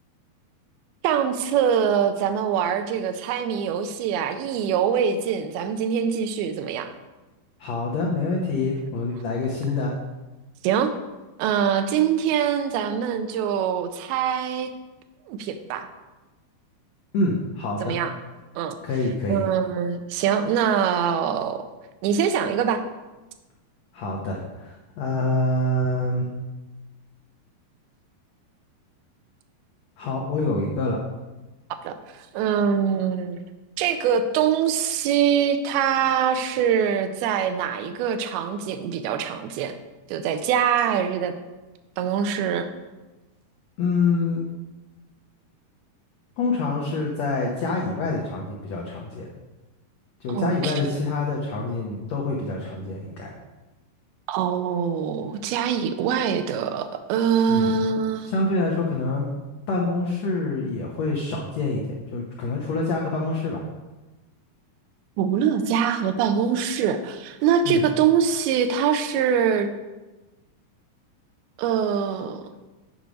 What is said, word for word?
上次咱们玩儿这个猜谜游戏啊，意犹未尽，咱们今天继续怎么样？好的，没问题，我们来个新的。行，嗯、今天咱们就猜物品吧，嗯，好的，怎么样？嗯可以，可以，嗯，行，那你先想一个吧。好的。嗯，好，我有一个了。嗯，这个东西它是在哪一个场景比较常见？就在家还是在办公室？嗯，通常是在家以外的场景比较常见，就家以外的其 OK。他的场景都会比较常见，应该。哦，家以外的，嗯，相对嗯，来说，可能办公室也会少见一点，就可能除了家和办公室吧。除了家和办公室，那这个嗯，东西它是，呃，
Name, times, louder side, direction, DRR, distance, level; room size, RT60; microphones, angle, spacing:
voice 1, 1.0-6.9 10.6-10.9 11.4-14.7 15.3-15.9 17.8-18.1 18.6-18.8 19.3-21.6 22.0-22.8 31.8-33.4 33.8-39.7 40.1-41.3 42.0-42.7 50.3-50.8 54.3-58.3 65.2-69.7 71.6-72.4, right 7 dB, 85° right, 9 dB, 2.6 m, -23 dB
voice 2, 7.6-9.9 17.1-18.0 18.8-19.4 23.9-26.3 30.0-31.0 43.8-44.4 46.4-49.3 50.2-53.3 57.5-57.7 58.3-59.3 59.7-63.7 67.6-67.8, left 2 dB, 80° left, -2 dB, 1.5 m, -26 dB
7.0 x 6.1 x 5.1 m, 1.1 s
omnidirectional pair, 4.4 m